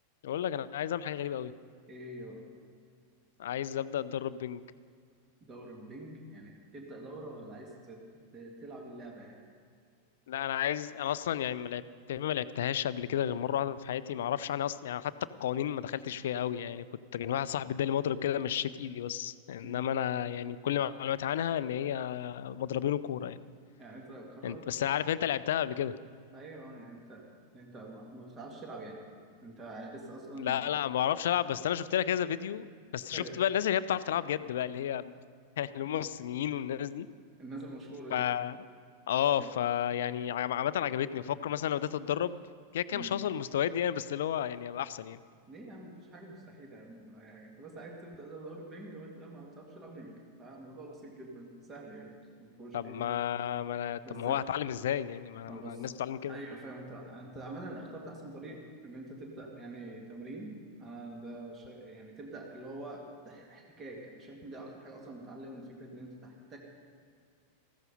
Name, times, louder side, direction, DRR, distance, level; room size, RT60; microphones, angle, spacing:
voice 1, 0.2-1.5 3.4-4.6 10.3-15.1 15.4-16.8 17.1-23.4 24.4-25.9 30.4-32.7 32.9-35.1 35.6-37.1 38.1-38.6 39.1-42.4 42.7-45.2 52.7-56.4, left 10 dB, 60° left, 16 dB, 0.4 m, -32 dB
voice 2, 1.9-2.4 5.4-8.0 8.3-9.4 19.6-19.8 23.8-24.7 26.3-29.0 29.4-30.6 33.1-33.3 35.8-36.0 37.4-38.2 39.3-39.5 42.9-43.2 45.5-52.1 52.4-53.2 53.7-54.4 55.5-55.9 56.3-60.5 60.8-66.6, right 2 dB, 25° right, 1 dB, 2.3 m, -46 dB
15.0 x 13.5 x 5.3 m, 2.1 s
figure-of-eight pair, 90°, 0 cm